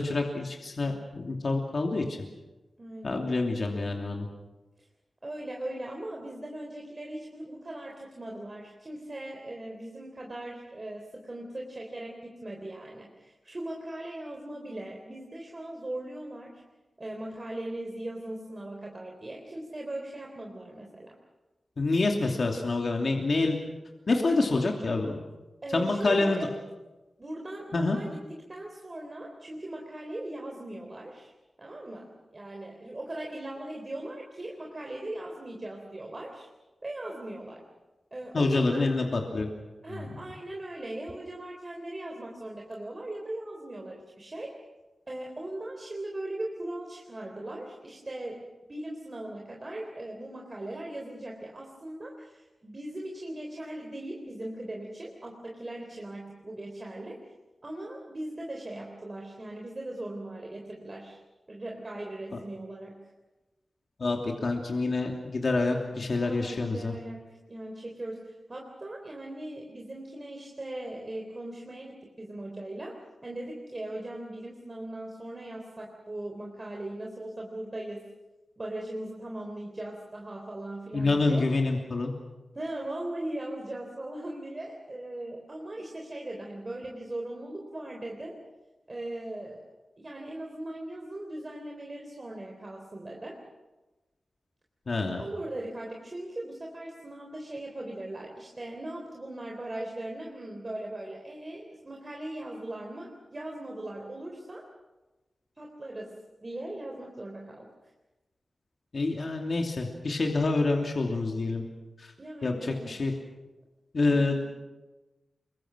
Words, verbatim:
çırak ilişkisine mutabık kaldığı için ben Aynen. bilemeyeceğim yani onu. Öyle öyle ama bizden öncekileri hiç bu, bu kadar tutmadılar. Kimse e, bizim kadar e, sıkıntı çekerek gitmedi yani. Şu makale yazma bile bizde şu an zorluyorlar e, makalenizi yazın sınava kadar diye. Kimseye böyle bir şey yapmadılar mesela. Niye mesela sınava kadar? Ne, ne, ne faydası olacak ya bunun? Sen E, makaleni... şöyle buradan Hı hı. buradan gittikten sonra çünkü makaleyi yazmıyorlar. Tamam mı? Yani o kadar illallah ediyorlar ki makaleyi de yazmayacağız diyorlar ve yazmıyorlar. Ee, o Hocaların yüzden eline patlıyor. he, aynen öyle. Ya hocalar kendileri yazmak zorunda kalıyorlar ya da yazmıyorlar hiçbir şey. Ee, ondan şimdi böyle bir kural çıkardılar. İşte bilim sınavına kadar e, bu makaleler yazılacak diye. Aslında bizim için geçerli değil, bizim kıdem için. Alttakiler için artık bu geçerli. Ama bizde de şey yaptılar. Yani bizde de zorunlu hale getirdiler. Re- gayri resmi olarak. Abi kankim yine gider ayak bir şeyler Aynen yaşıyorsunuz gider ha. ayak yani çekiyoruz. Hatta yani bizimkine işte e, konuşmaya gittik bizim hocayla. Hani dedik ki hocam bilim sınavından sonra yazsak bu makaleyi nasıl olsa buradayız. Barajımızı tamamlayacağız daha falan filan İnanın diye. güvenin kurun. Ha, vallahi yazacağız falan diye. Ee, ama işte şey dedi hani böyle bir zorunluluk var dedi. Ee, yani en azından yazın düzenlemeleri sonraya kalsın dedi. Ha. Olur dedik artık. Çünkü bu sefer sınavda şey yapabilirler. İşte ne yaptı bunlar barajlarını? Hmm, böyle böyle. E, makaleyi yazdılar mı? Yazmadılar. Olursa patlarız diye yazmak zorunda kaldık. E, ya neyse bir şey daha öğrenmiş oldunuz diyelim. Yani Yapacak bir evet. şey. Ee,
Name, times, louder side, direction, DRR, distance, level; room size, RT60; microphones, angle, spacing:
voice 1, 0.0-2.2 3.0-4.3 21.8-23.6 24.1-25.2 25.7-26.5 27.7-28.0 38.3-39.5 39.9-40.1 64.0-66.9 80.9-82.1 94.9-95.2 108.9-111.6 112.0-112.1 112.4-113.1 113.9-114.4, left 3 dB, 55° left, 1 dB, 2.9 m, -27 dB
voice 2, 2.8-3.3 5.2-16.6 17.0-21.1 25.6-26.5 27.2-31.3 31.6-36.5 36.8-37.6 38.1-38.9 39.8-44.6 45.1-57.2 57.6-61.2 61.5-63.0 65.6-73.0 73.2-78.0 78.6-81.5 82.5-88.4 88.9-89.6 90.0-93.4 95.2-104.7 105.6-107.7 112.2-113.0, right 1 dB, 30° right, 0 dB, 3.6 m, -39 dB
27.0 x 23.5 x 6.3 m, 1.1 s
wide cardioid pair, 90°, 0 cm